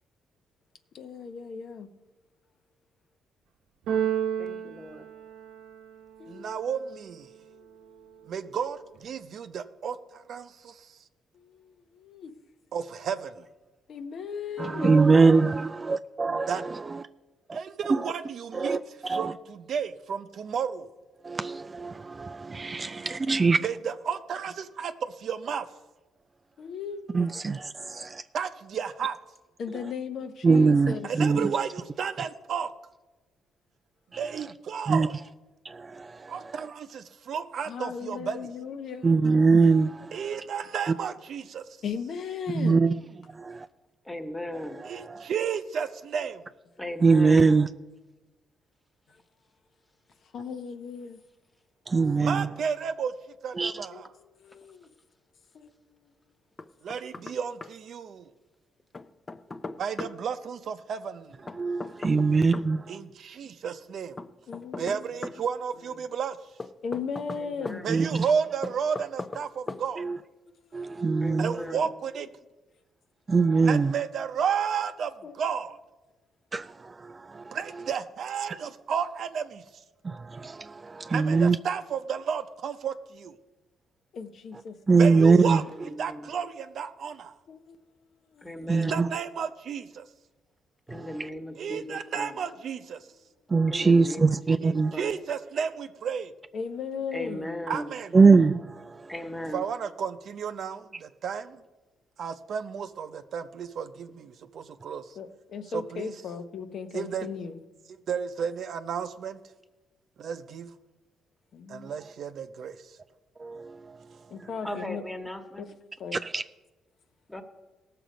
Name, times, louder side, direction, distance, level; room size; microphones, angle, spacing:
voice 1, 0.9-1.9 6.2-6.5 7.5-8.3 11.3-12.3 13.9-15.1 26.6-27.1 29.6-31.1 37.7-39.2 41.8-42.9 50.3-51.2 53.9-54.9 55.5-55.7 64.5-65.1 66.8-67.8 69.7-69.8 70.8-71.0 75.2-75.4 84.1-85.1 87.5-87.8 88.3-88.7 96.5-97.5 105.2-107.6 111.5-111.9 114.3-115.0 115.6-115.7 116.0-116.2, left 6 dB, 60° left, 0.8 m, -37 dB
Keyboard (musical), 3.9-6.0, right 9 dB, 85° right, 0.9 m, -30 dB
voice 2, 4.4-5.1 44.0-44.8 46.8-47.7 65.7-66.0 67.3-68.0 71.2-71.9 85.7-86.3 88.4-89.1 90.9-92.3 93.7-95.1 97.1-97.9 99.1-99.7 114.6-115.7 117.3-117.4, left 1 dB, 10° left, 1.4 m, -38 dB
voice 3, 6.3-7.3 8.2-8.8 9.0-10.9 12.7-13.5 16.5-16.6 17.5-18.8 19.1-20.9 23.6-25.7 28.3-29.2 31.0-32.7 34.2-35.1 36.3-38.5 40.1-41.6 44.9-46.5 52.2-53.1 53.4-54.1 56.8-58.3 59.8-61.4 62.9-64.2 64.8-66.4 67.8-70.1 71.4-72.3 73.6-75.8 77.5-79.6 81.1-83.4 85.0-87.3 88.7-90.1 91.6-93.0 94.6-96.3 97.7-98.1 99.5-101.6 102.2-105.1 105.7-106.1 106.9-107.3 108.1-109.4 110.2-110.7 111.7-113.0, right 7 dB, 65° right, 0.6 m, -32 dB
voice 4, 14.6-17.0 17.5-17.6 17.9-18.1 18.5-19.3 21.2-23.6 27.1-28.2 30.4-31.5 34.1-34.2 34.9-35.1 35.7-36.5 39.0-40.2 42.6-42.9 43.3-43.7 45.1-45.2 47.0-47.7 51.9-52.5 53.6-53.9 61.5-62.9 67.9-68.2 70.0-70.2 70.7-71.5 73.3-73.9 76.5-77.6 80.0-81.6 84.9-85.6 88.7-89.1 90.9-91.0 93.5-94.9 98.1-99.1 113.4-114.0 114.3-114.4 116.2-116.4, right 4 dB, 30° right, 0.3 m, -23 dB
Knock, 56.6-57.4 57.6-57.7 58.9-60.2 61.5-62.7 64.2-65.4 66.6-67.8 68.6-69.4 69.7-69.8, left 3 dB, 30° left, 0.5 m, -38 dB
17.0 x 6.7 x 5.1 m
cardioid pair, 90°, 0 cm